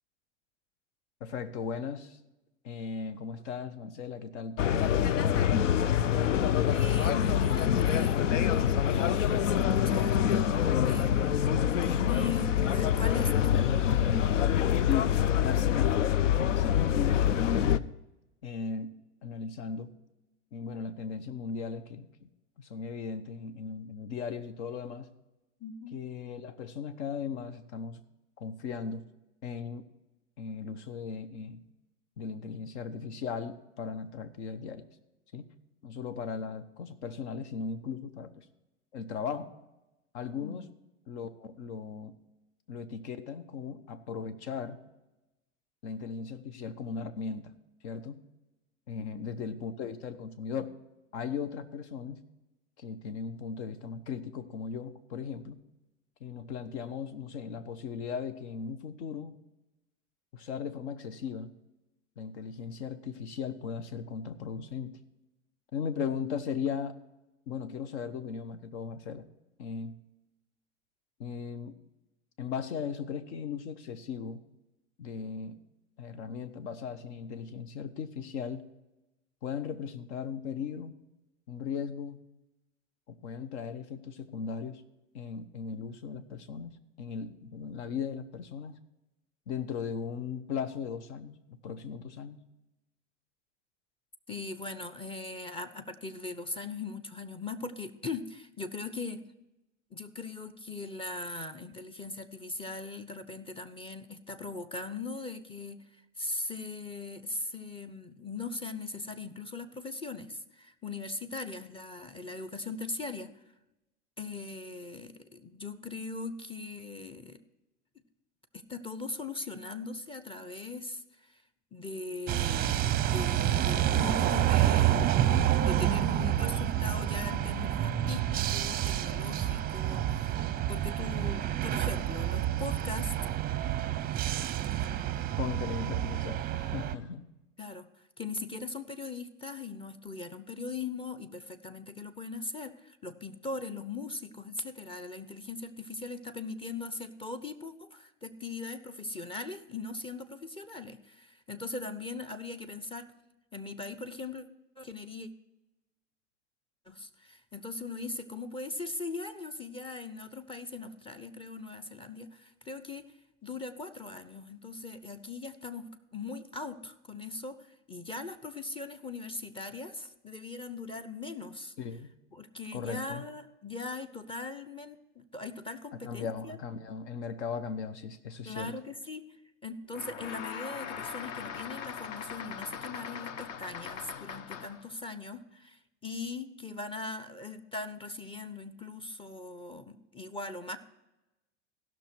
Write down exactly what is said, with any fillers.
Perfecto, buenas. Eh, ¿cómo estás, Marcela? ¿Qué tal todo? Buenas, Carlos. ¿Cuál es tu? Sí, Marcela, estaba eh, analizando, y bueno, las tendencias mundiales que, que son evidentes en, en- en los diarios y todo lo demás, Ujú. que las personas cada vez más estamos confiando en, en el uso de, eh, de la inteligencia artificial para nuestras actividades diarias, ¿sí? No solo para las cosas personales, sino incluso para pues, el trabajo. Algunos lo, lo, lo etiquetan como aprovechar la inteligencia artificial como una herramienta, ¿cierto? Eh, desde el punto de vista del consumidor. Hay otras personas que tienen un punto de vista más crítico, como yo, por ejemplo, que nos planteamos, no sé, la posibilidad de que en un futuro usar de forma excesiva la inteligencia artificial pueda ser contraproducente. Entonces mi pregunta sería, bueno, quiero saber tu opinión más que todo, Marcela. Eh, eh, en base a eso, ¿crees que el uso excesivo de herramientas basadas en inteligencia artificial puedan representar un peligro, un riesgo o puedan traer efectos secundarios en, en el uso de las personas, en el- en la vida de las personas, dentro de un plazo de dos años, los próximos dos años? Sí, bueno, eh, a, a partir de dos años y muchos años más, porque yo creo que, yo creo que la inteligencia artificial de repente también está provocando de que se, se, mm, no sean necesarias incluso las profesiones universitarias, la, la educación terciaria. Eh, yo creo que está todo solucionándose a través de, de, de métodos de, de tener un resultado ya en términos artísticos, tecnológicos, porque tú, por ejemplo, los podcasts, Con inteligencia artificial. claro, que ni siquiera son periodistas y no estudiaron periodismo y perfectamente que lo pueden hacer, los pintores, los músicos, etcétera. La inteligencia artificial está permitiendo hacer todo tipo de actividades profesionales y no siendo profesionales. Entonces también habría que pensar, en mi país, por ejemplo, ingeniería. Entonces uno dice, ¿cómo puede ser seis años? Y ya en otros países, en Australia, creo, Nueva Zelanda, creo que dura cuatro años. Entonces aquí ya estamos muy out con eso y ya las profesiones universitarias debieran durar menos, Sí, porque correcto. ya, ya hay totalmente, hay total Ha cambiado, ha competencia. cambiado. El mercado ha cambiado, sí, eso es cierto. Claro que sí. Entonces, en la medida de que personas que no tienen la formación y no se quemaron las pestañas durante tantos años y que van a, eh, están recibiendo incluso igual o más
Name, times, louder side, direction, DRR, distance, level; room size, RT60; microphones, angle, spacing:
voice 1, 1.2-2.2 2.6-5.6 13.5-13.7 14.0-14.4 14.8-15.1 15.4-17.9 18.4-18.9 19.2-19.9 20.5-22.3 22.6-25.1 25.9-28.0 28.4-29.0 29.4-29.9 30.4-31.6 32.2-34.8 35.3-35.5 35.8-38.4 38.9-39.5 40.1-40.7 41.1-42.1 42.7-44.8 45.8-47.5 47.8-48.2 48.9-50.7 51.1-52.2 52.8-55.6 56.2-59.3 60.3-61.5 62.2-65.0 65.7-67.0 67.5-69.3 69.6-70.0 71.2-71.8 72.4-74.4 75.0-75.6 76.0-78.6 79.4-80.9 81.5-82.2 83.1-84.8 85.1-88.8 89.5-92.4 135.4-137.2 171.8-172.1 172.7-173.2 175.9-178.8, left 6 dB, 65° left, 12 dB, 1.1 m, -37 dB
sound 1, 4.6-17.8, left 9 dB, 85° left, 0.6 m, -25 dB
voice 2, 6.7-14.0 25.6-26.0 40.4-40.6 49.0-49.3 94.3-99.2 99.9-105.8 106.2-113.3 114.2-117.4 118.5-121.4 121.7-125.2 125.5-133.1 137.6-137.9 138.2-153.1 153.5-154.4 154.8-155.3 156.9-163.0 163.4-171.7 172.3-176.6 178.4-179.3 179.6-190.8, left 3 dB, 15° left, 11 dB, 0.8 m, -40 dB
sound 2, 122.3-137.0, right 11 dB, 25° right, 0.6 m, -28 dB
sound 3, 179.9-184.9, left 7 dB, 45° left, 0.8 m, -41 dB
16.0 x 6.1 x 4.6 m, 0.97 s
hypercardioid pair, 95°, 36 cm